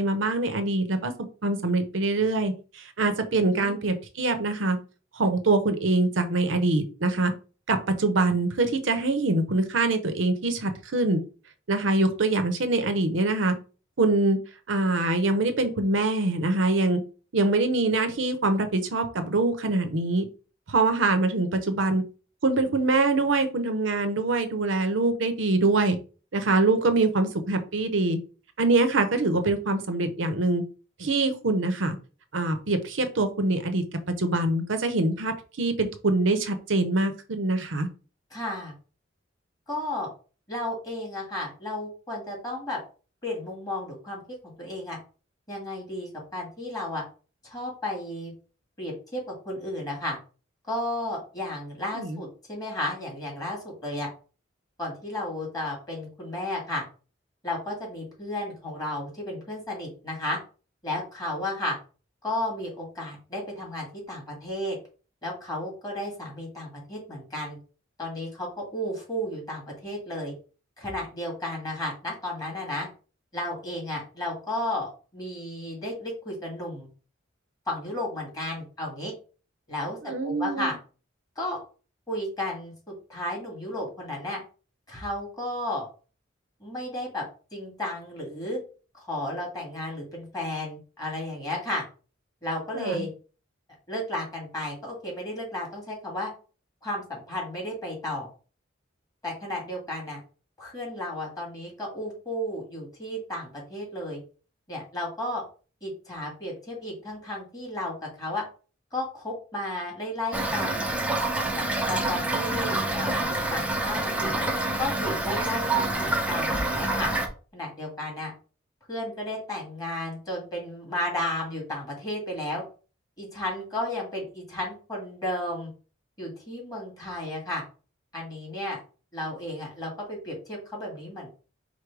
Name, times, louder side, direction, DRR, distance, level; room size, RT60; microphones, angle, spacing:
voice 1, 0.0-4.8 5.2-7.3 7.7-11.2 11.7-13.5 14.0-14.4 14.7-17.0 17.3-20.3 20.7-22.0 22.4-26.0 26.3-28.2 28.6-30.6 31.0-32.0 32.3-33.8 34.2-37.9 51.9-52.2 80.0-80.7 92.7-93.1, right 2 dB, 70° right, 8 dB, 0.8 m, -24 dB
voice 2, 38.3-38.7 39.7-40.1 40.5-42.8 43.2-44.2 44.6-45.0 45.5-47.0 47.4-48.3 48.8-50.2 50.7-54.1 54.8-56.8 57.4-60.4 60.8-61.8 62.2-64.8 65.2-67.6 68.0-70.3 70.8-72.9 73.3-76.9 77.7-79.1 79.7-80.0 80.2-80.8 81.4-81.6 82.1-84.4 84.9-85.9 86.6-87.2 87.5-88.6 88.9-91.8 92.4-93.1 93.9-96.3 96.8-98.3 99.2-100.2 100.6-104.2 104.7-105.4 105.8-108.4 108.9-111.0 111.5-114.4 114.8-117.1 117.5-118.3 118.9-122.6 123.2-125.7 126.2-127.6 128.1-128.8 129.1-131.3, left 1 dB, 20° left, -2 dB, 2.2 m, -33 dB
Toilet flush / Fill (with liquid), 110.3-117.3, right 2 dB, 5° right, 0.6 m, -27 dB
4.7 x 2.2 x 4.7 m, 0.36 s
head